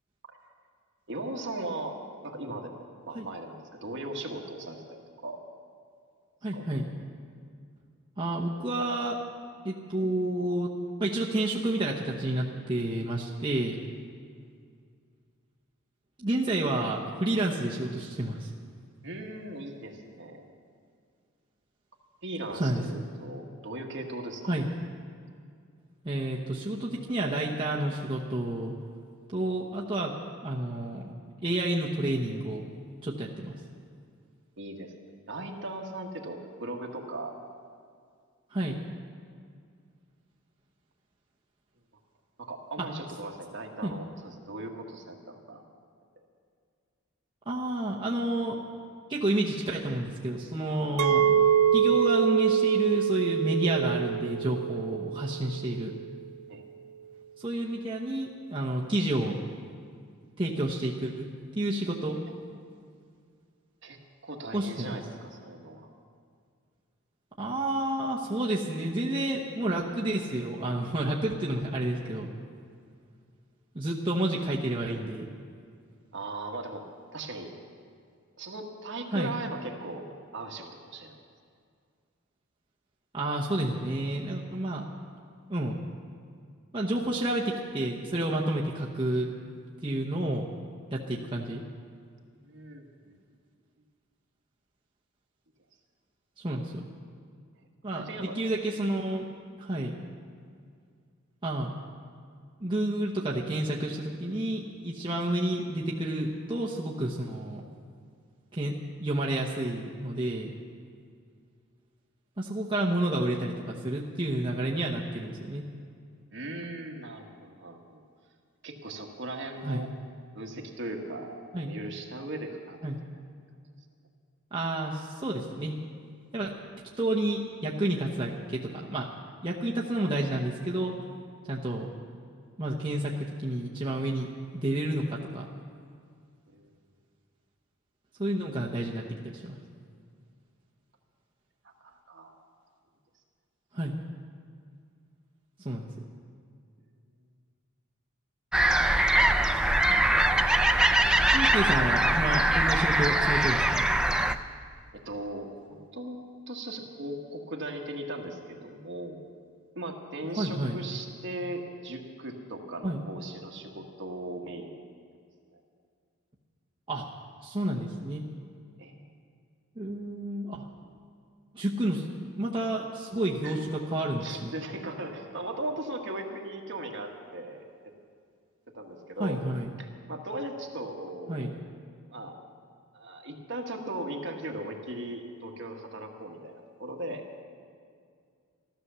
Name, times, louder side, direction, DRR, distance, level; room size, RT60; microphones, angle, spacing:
voice 1, 1.1-2.0 2.2-5.4 6.5-6.6 19.0-20.4 22.2-24.5 34.6-34.9 35.3-37.3 42.4-45.2 45.5-45.6 56.5-56.6 63.8-65.9 76.1-77.5 78.4-80.1 80.3-81.2 92.4-93.2 97.9-98.4 99.9-100.0 116.3-118.0 118.6-119.9 120.3-121.4 121.7-122.8 136.5-136.7 141.6-142.3 154.9-156.2 156.5-159.2 159.7-164.7 168.8-168.9 173.4-173.6 174.2-177.6 178.7-179.4 179.8-181.6 182.1-182.4 182.9-187.4, right 1 dB, 55° right, 1 dB, 1.5 m, -38 dB
voice 2, 6.4-6.8 8.2-9.2 9.6-10.7 11.0-13.8 16.2-18.5 22.5-22.8 24.5-24.7 26.0-28.7 29.3-30.1 30.4-31.0 31.4-32.6 33.0-33.5 38.5-38.8 42.8-42.9 43.8-43.9 47.5-48.6 49.1-51.5 51.7-55.9 57.4-59.4 60.4-61.3 61.5-62.2 64.5-65.0 67.4-72.3 73.7-75.3 79.1-79.3 83.1-84.8 85.5-85.8 86.7-89.3 89.8-90.4 90.9-91.6 96.4-96.8 97.8-99.3 99.6-99.9 101.4-101.7 102.6-107.6 108.5-108.7 109.0-110.5 112.4-115.6 119.6-119.9 121.5-121.7 122.8-123.0 124.5-125.7 126.3-126.5 127.0-129.1 129.4-130.9 131.5-131.9 132.6-134.3 134.5-135.5 138.2-139.6 143.7-143.9 145.6-145.9 151.3-153.8 160.4-160.8 162.8-163.0 166.9-167.1 167.4-168.2 169.8-170.6 171.5-172.1 172.4-174.5 179.2-179.7 181.3-181.5, right 1 dB, 20° right, -3 dB, 0.9 m, -30 dB
Chink clink, 51.0-56.2, right 8 dB, 80° right, 0.4 m, -25 dB
sound 1, 148.5-154.4, right 1 dB, 5° right, 0.3 m, -23 dB
13.5 x 13.0 x 6.8 m, 2.2 s
head